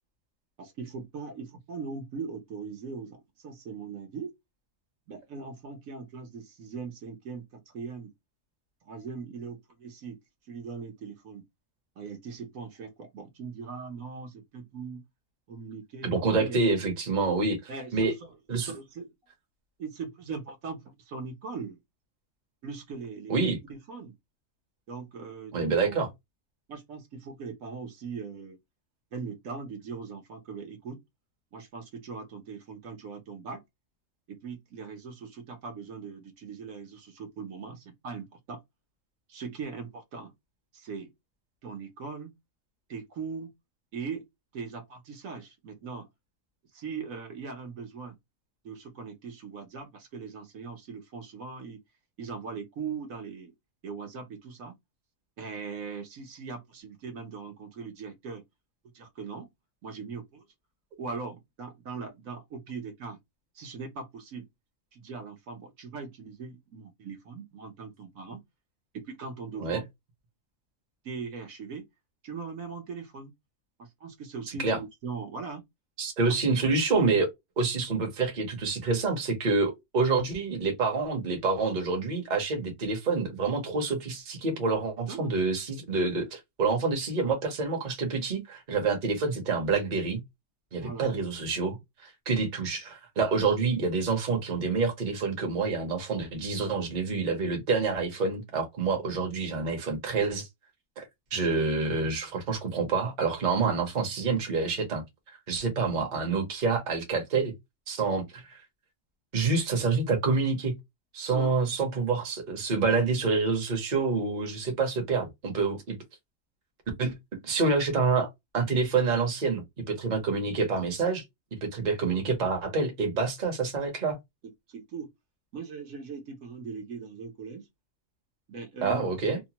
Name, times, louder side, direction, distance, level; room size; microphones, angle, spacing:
voice 1, 0.6-4.3 5.1-8.1 8.8-10.2 10.5-11.4 12.0-15.0 15.5-16.6 17.7-18.4 18.6-19.1 19.8-21.8 22.6-24.1 24.9-26.0 26.7-28.6 29.1-31.0 31.5-33.6 34.3-38.6 39.3-40.3 40.7-41.1 41.6-42.4 42.9-43.5 43.9-44.3 44.5-46.1 46.7-48.2 48.6-51.8 52.2-53.5 53.8-54.8 55.4-58.4 58.9-59.5 59.8-60.5 61.0-63.2 63.5-64.5 64.9-68.4 68.9-69.9 71.0-71.9 72.2-73.3 73.8-75.6 76.3-76.4 85.1-85.3 90.8-91.1 111.3-111.5 124.4-125.1 125.5-127.7 128.5-129.2, right 5 dB, 65° right, 1.2 m, -40 dB
voice 2, 16.0-18.1 18.5-18.7 23.3-23.6 25.5-26.1 69.6-69.8 74.6-74.8 76.0-77.3 77.6-90.2 90.7-91.8 92.0-100.5 101.0-101.1 101.3-105.0 105.5-107.5 107.9-108.6 109.3-110.7 111.1-116.0 117.0-117.2 117.4-118.3 118.5-121.2 121.6-124.2 128.8-129.4, right 4 dB, 35° right, 0.9 m, -27 dB
2.9 x 2.1 x 2.8 m
omnidirectional pair, 1.6 m